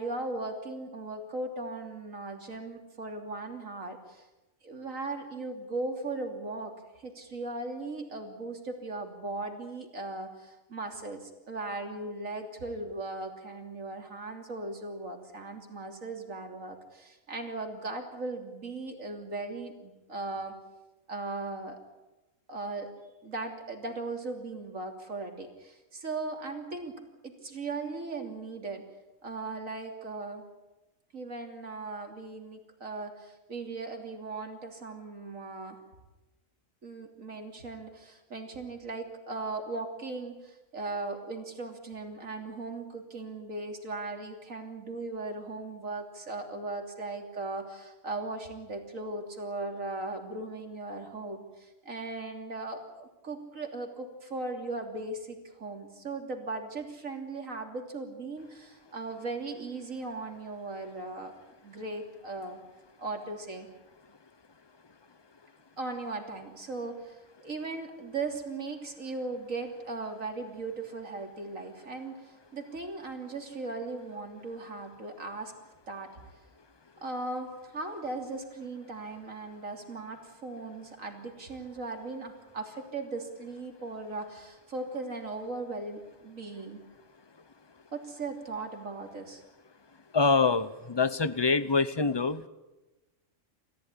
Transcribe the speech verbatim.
you are working workout on uh, gym for one hour where you go for a walk. It's really uh, boost up your body uh, muscles, where your legs will work and your hands also works, hands muscles will work, and your gut will be uh, very uh, uh, uh, that that also been work for a day. So I think it's really a needed, uh, like uh, even uh, we nic- uh, we rea- we want some uh, mm, mentioned mention it like uh, walking uh, instead of gym, and home cooking based, where you can do your home works uh, works like uh, uh, washing the clothes or uh, brooming your home, and uh, cook uh, cook for your basic home. So the budget friendly habits have been uh, very easy on your uh, great uh, or to say on your time. So even this makes you get a very beautiful healthy life. And the thing I just really want to have to ask that, uh, how does the screen time and uh, smartphones addictions are being ac- affected the sleep or uh, focus and overall well-being? What's your thought about this? Oh, that's a great question, though.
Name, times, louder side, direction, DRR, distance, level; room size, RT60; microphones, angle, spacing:
voice 1, 0.0-4.3 4.6-20.5 21.1-21.8 22.5-22.9 23.2-27.0 27.2-28.8 29.2-30.4 31.1-35.8 36.8-61.3 61.6-62.6 63.0-63.7 65.8-75.5 75.9-76.1 77.0-86.8 87.9-89.4, right 3 dB, 75° right, 4 dB, 3.5 m, -38 dB
voice 2, 90.1-92.5, left 4 dB, 25° left, 14 dB, 0.8 m, -25 dB
28.5 x 15.0 x 9.8 m, 1.1 s
omnidirectional pair, 1.4 m